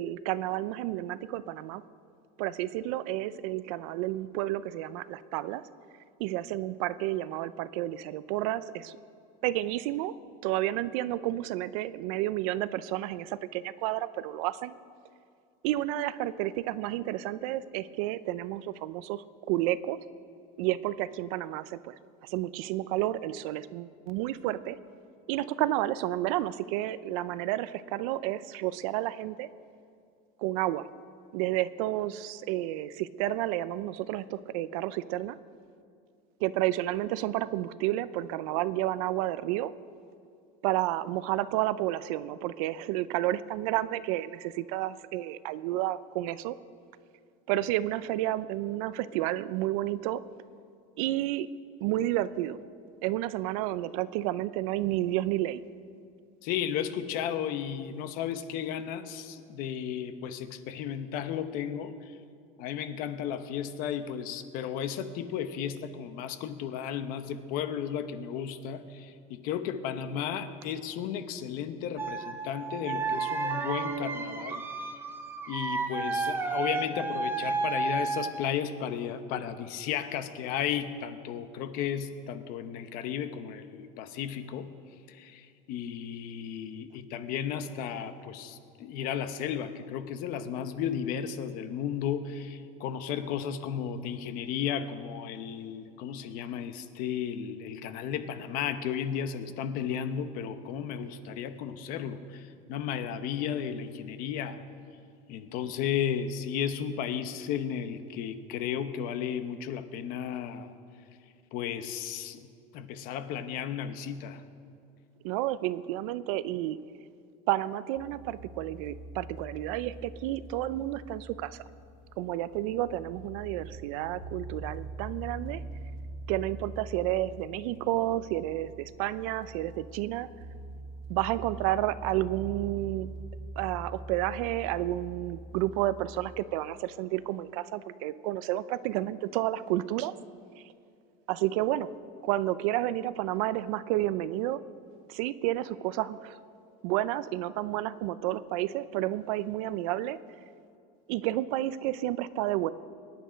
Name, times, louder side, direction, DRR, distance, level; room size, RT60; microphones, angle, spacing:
voice 1, 0.0-1.8 2.4-5.7 6.2-9.0 9.4-10.2 10.4-14.8 15.6-20.0 20.6-24.8 25.3-29.5 30.4-30.9 31.3-35.4 36.4-39.7 40.6-46.5 47.5-50.2 51.0-51.5 51.8-52.6 53.0-55.6 115.2-116.8 117.5-121.6 122.2-125.6 126.3-130.3 131.1-133.1 133.6-140.1 140.6-140.7 141.3-141.9 142.2-144.6 145.1-146.4 146.8-150.2 151.1-152.7, right 15 dB, 80° right, 16 dB, 0.6 m, -31 dB
voice 2, 56.4-62.1 62.6-74.6 75.5-84.7 85.1-104.6 105.3-110.7 111.5-112.5 112.7-114.4, left 8 dB, 55° left, 10 dB, 1.0 m, -34 dB
sound 1, 72.0-78.4, right 3 dB, 10° right, 0.8 m, -32 dB
sound 2, 118.0-136.4, right 2 dB, 55° right, 1.5 m, -43 dB
23.5 x 10.0 x 5.1 m, 2.4 s
cardioid pair, 165°, 18 cm